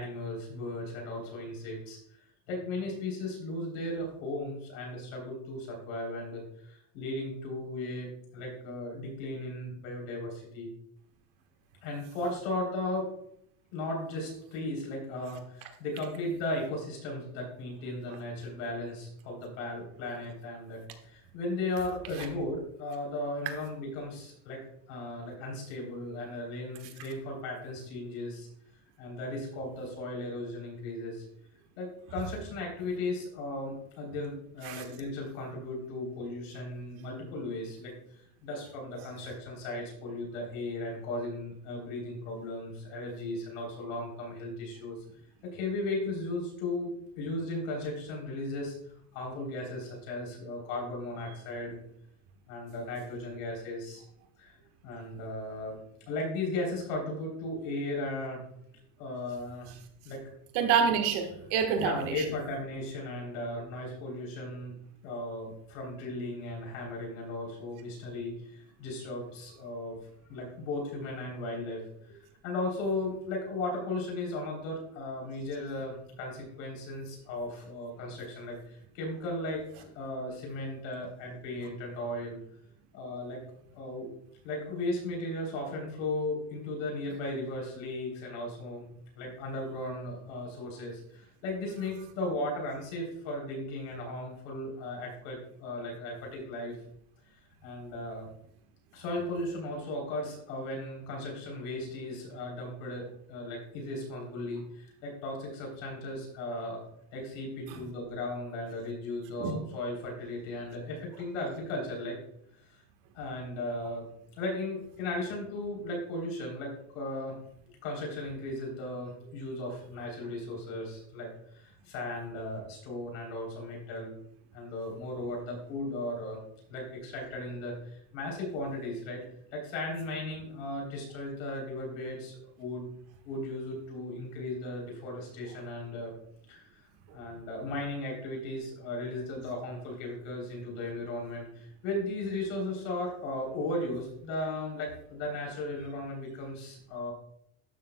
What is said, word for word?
animals, birds, and also insects. Like many species lose their homes and struggle to survive, and leading to a like a decline in biodiversity. And forests are the not just trees, like uh, they complete the ecosystems that maintain the natural balance of the pal- planet. And uh, when they are removed, uh, the environment becomes like uh, like unstable, and uh, rain rainfall patterns changes, and the risk of the soil erosion increases. Like construction activities, um, uh, they'll uh, like themselves contribute to pollution in multiple ways. Like dust from the construction sites pollute the air and causing uh, breathing problems, allergies, and also long-term health issues. Like heavy vehicles used to used in construction releases harmful gases such as uh, carbon monoxide and uh, nitrogen gases. And uh, like these gases contribute to air, uh, uh, like Contamination, air yeah, air contamination. contamination and uh, noise pollution uh, from drilling and hammering, and also machinery disrupts of like both human and wildlife. And also like water pollution is another uh, major uh, consequences of uh, construction. Like chemical like uh, cement uh, and paint and oil, uh, like uh, like waste materials often flow into the nearby rivers, lakes, and also like underground uh, sources. Like this makes the water unsafe for drinking and harmful uh, aquatic uh, like aquatic life. And uh, soil pollution also occurs uh, when construction waste is uh, dumped uh, like irresponsibly. Like toxic substances uh, like seep into the ground and reduce the soil fertility and affecting the agriculture. Like and uh, like in, in addition to like pollution, like uh, construction increases the use of natural resources like sand, uh, stone, and also metal. And uh, moreover the wood or uh, like extracted in the massive quantities, right? Like sand mining uh, destroys the riverbeds. Wood would use it to increase the deforestation, and uh, and uh, mining activities uh, release the, the harmful chemicals into the environment. When these resources are uh, overused, the like the natural environment becomes uh,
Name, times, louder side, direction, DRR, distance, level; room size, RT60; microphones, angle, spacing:
voice 1, 0.0-2.0 2.5-10.7 11.8-13.1 13.7-24.6 24.9-28.5 29.0-31.2 31.8-37.9 38.4-45.0 45.4-48.7 49.1-51.8 52.5-54.0 54.4-54.5 54.8-55.8 56.1-58.4 59.0-59.7 60.0-60.2 61.8-64.7 65.0-70.0 70.3-72.2 72.4-82.4 82.9-83.4 83.8-84.1 84.4-88.9 89.2-96.8 97.3-98.3 98.9-106.8 107.1-112.2 112.7-112.8 113.1-117.4 117.8-124.1 124.5-126.4 126.7-129.2 129.5-132.9 133.2-136.1 136.5-136.9 137.1-147.1, left 2 dB, 85° left, -1 dB, 3.5 m, -36 dB
voice 2, 60.5-62.2 107.7-107.8 109.4-109.6, right 7 dB, 70° right, 5 dB, 1.4 m, -27 dB
12.0 x 6.4 x 2.2 m, 0.72 s
cardioid pair, 160°, 38 cm